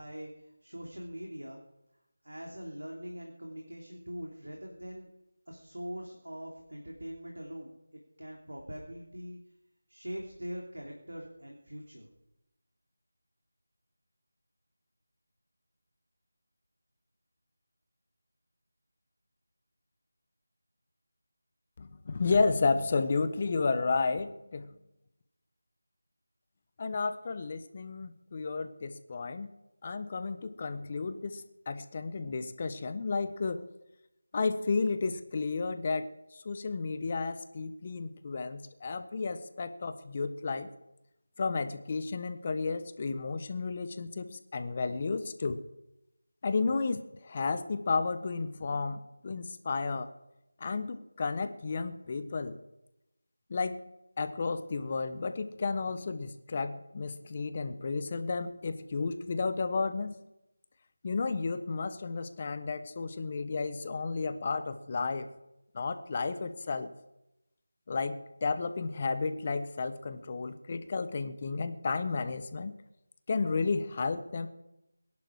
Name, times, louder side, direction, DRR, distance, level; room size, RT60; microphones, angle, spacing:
voice 1, 0.0-1.6 2.2-5.1 5.5-7.7 8.2-9.4 9.9-12.1, equal, 80° right, 0 dB, 3.2 m, -42 dB
voice 2, 21.8-24.7 26.8-29.5 29.8-33.7 34.3-36.1 36.3-40.7 41.4-45.6 46.4-50.1 50.6-52.6 53.5-53.8 54.2-60.1 61.0-65.3 65.7-66.9 67.9-72.7 73.3-74.5, left 4 dB, 30° left, 10 dB, 1.1 m, -32 dB
22.5 x 11.0 x 4.9 m, 0.90 s
figure-of-eight pair, 165°, 0 cm